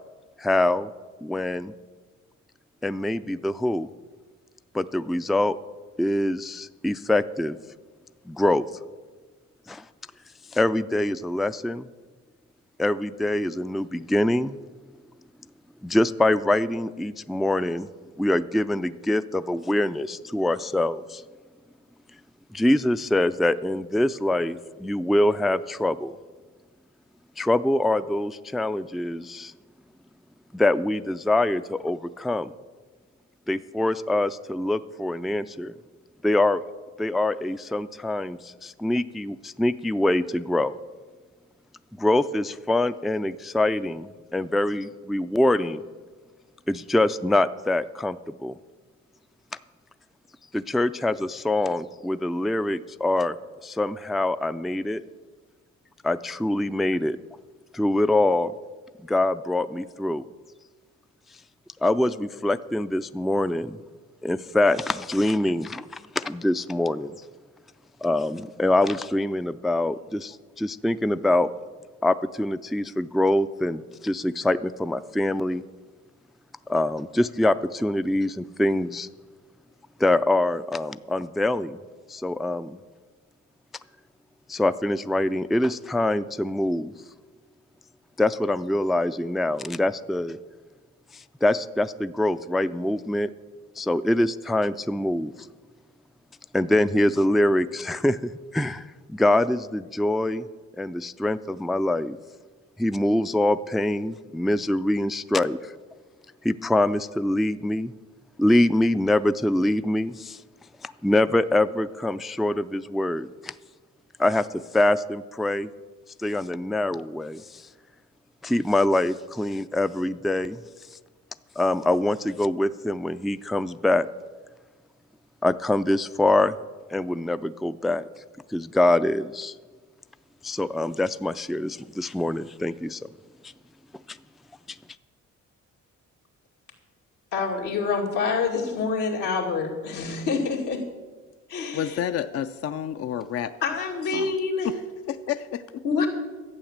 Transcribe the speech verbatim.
how, when, and maybe the who, but the result is effective growth. Every day is a lesson. Every day is a new beginning. Just by writing each morning, we are given the gift of awareness to ourselves. Jesus says that in this life, you will have trouble. Trouble are those challenges that we desire to overcome. They force us to look for an answer. They are, they are a sometimes sneaky, sneaky way to grow. Growth is fun and exciting and very rewarding. It's just not that comfortable. The church has a song where the lyrics are, somehow I made it, I truly made it. Through it all, God brought me through. I was reflecting this morning, in fact, dreaming this morning. Um, and I was dreaming about, just, just thinking about opportunities for growth and just excitement for my family. Um, just the opportunities and things that are um, unveiling. So, um, so I finished writing, it is time to move. That's what I'm realizing now. And that's the, that's, that's the growth, right? Movement. So it is time to move. And then here's the lyrics. God is the joy and the strength of my life. He moves all pain, misery, and strife. He promised to lead me, lead me, never to leave me, never ever come short of his word. I have to fast and pray, stay on the narrow way, keep my life clean every day. Um, I want to go with him when he comes back. I come this far and will never go back because God is. So um, that's my share this, this morning. Thank you so much. Albert, you were on fire this morning, Albert. Was that a, a song or a rap? I mean, what?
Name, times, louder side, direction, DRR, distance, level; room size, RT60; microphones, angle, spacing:
voice 1, 0.4-0.9 1.2-1.7 2.8-3.9 4.7-5.6 6.0-7.6 8.3-8.6 9.7-9.8 10.5-11.8 12.8-14.6 15.8-17.9 18.2-21.2 22.5-26.2 27.4-29.5 30.5-32.5 33.5-35.7 36.2-36.6 37.0-40.8 41.9-45.8 46.7-48.6 50.5-53.4 53.6-55.0 56.0-57.2 57.7-58.5 59.1-60.2 61.8-63.8 64.2-67.2 68.0-71.5 72.0-75.6 76.7-79.1 80.0-81.8 82.1-82.8 84.5-86.9 88.2-90.4 91.1-93.3 93.8-95.3 96.5-100.4 100.8-102.2 102.8-105.7 106.4-107.9 108.4-110.4 110.8-113.5 114.2-114.5 114.7-115.7 116.2-117.7 118.4-120.6 121.6-124.1 125.4-126.6 126.9-128.0 128.5-129.5 130.4-133.0 134.1-134.2, left 1 dB, ahead, 12 dB, 0.3 m, -24 dB
voice 2, 137.3-140.8 141.5-142.0 143.6-144.7 145.8-146.1, left 4 dB, 90° left, -1 dB, 2.5 m, -26 dB
voice 3, 141.7-143.5 144.1-144.3 145.1-145.8, left 10 dB, 50° left, 10 dB, 0.5 m, -30 dB
12.0 x 8.6 x 7.3 m, 1.4 s
cardioid pair, 90°, 30 cm